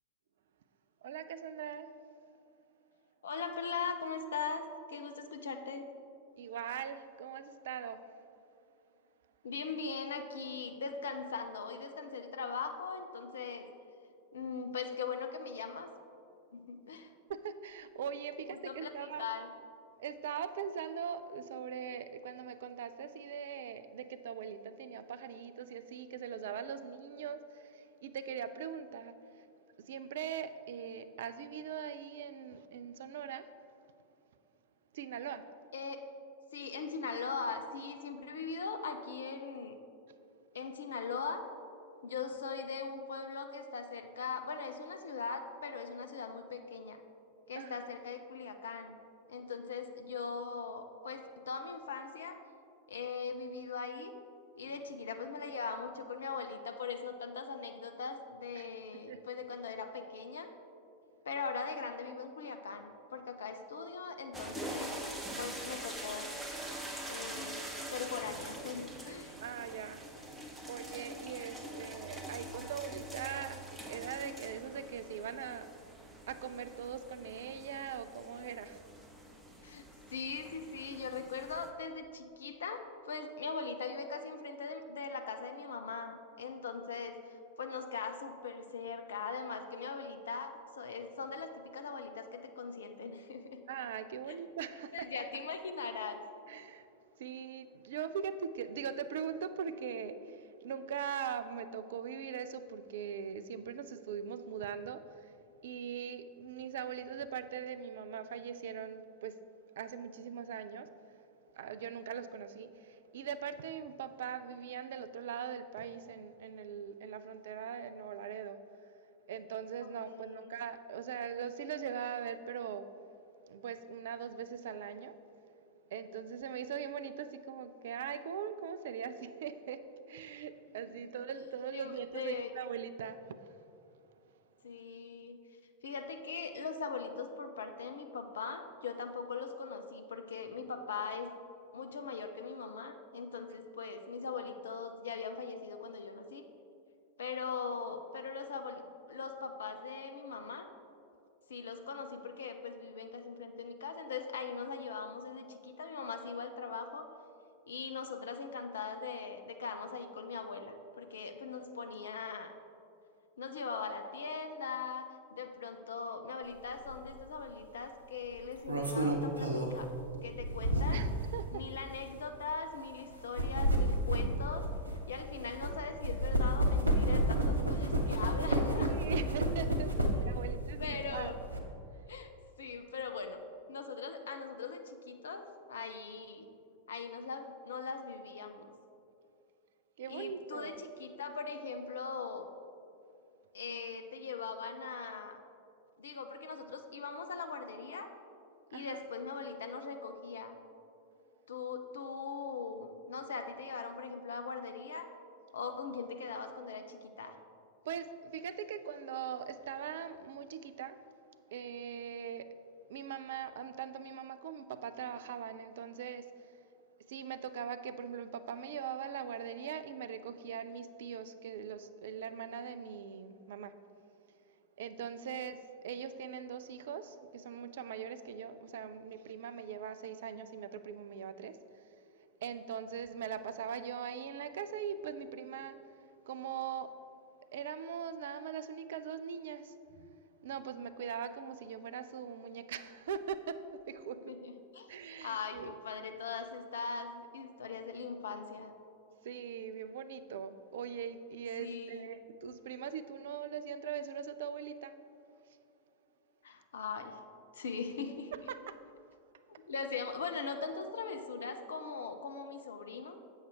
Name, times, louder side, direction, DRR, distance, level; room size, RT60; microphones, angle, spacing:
voice 1, 1.0-1.9 6.4-8.0 17.3-19.3 20.0-29.4 29.8-33.5 34.9-35.4 47.5-47.9 58.6-58.7 59.1-59.2 69.4-70.0 70.3-75.9 76.3-78.8 93.7-95.1 96.5-96.9 97.2-105.3 105.6-109.3 109.8-110.9 111.5-118.6 119.3-122.9 123.5-125.1 125.9-129.8 130.1-133.6 170.9-171.6 178.7-181.4 190.0-190.8 198.7-199.0 207.8-211.0 211.5-212.4 212.9-216.3 217.1-223.7 224.8-231.6 232.4-235.8 236.3-236.9 237.5-240.1 240.4-243.6 243.9-244.3 244.9-245.8 249.2-255.0 258.5-258.8, right 8 dB, 60° right, 12 dB, 0.3 m, -41 dB
voice 2, 3.2-5.9 9.4-13.7 14.3-15.9 16.5-17.1 18.5-19.5 35.7-36.0 36.5-39.7 40.5-41.4 42.0-47.0 47.5-49.0 49.3-52.4 52.9-54.1 54.6-60.5 61.3-65.0 65.4-66.3 67.1-67.6 67.8-69.4 79.6-79.8 80.1-93.6 94.3-94.4 94.9-96.2 119.8-120.6 131.7-132.5 134.6-135.4 135.8-141.3 141.7-146.4 147.2-148.8 149.1-150.7 151.5-157.1 157.7-162.5 163.4-169.9 170.2-171.0 171.5-174.6 175.1-178.9 180.8-181.4 182.1-182.3 182.6-183.4 183.7-186.5 186.9-188.7 190.1-192.5 193.5-195.4 196.0-198.1 198.7-200.6 201.5-205.1 205.5-207.4 244.2-244.9 245.2-248.7 251.6-252.1 256.4-257.2 257.5-258.3 259.7-263.2, left 5 dB, 65° left, 7 dB, 0.4 m, -40 dB
sound 1, 64.3-81.7, right 1 dB, 5° right, 0.9 m, -45 dB
sound 2, 166.9-167.1 168.3-171.2 171.9-172.0 173.1-175.7 176.0-180.4 180.8-181.6, equal, 80° right, 0.7 m, -30 dB
7.9 x 6.3 x 3.4 m, 2.6 s
figure-of-eight pair, 90°, 0 cm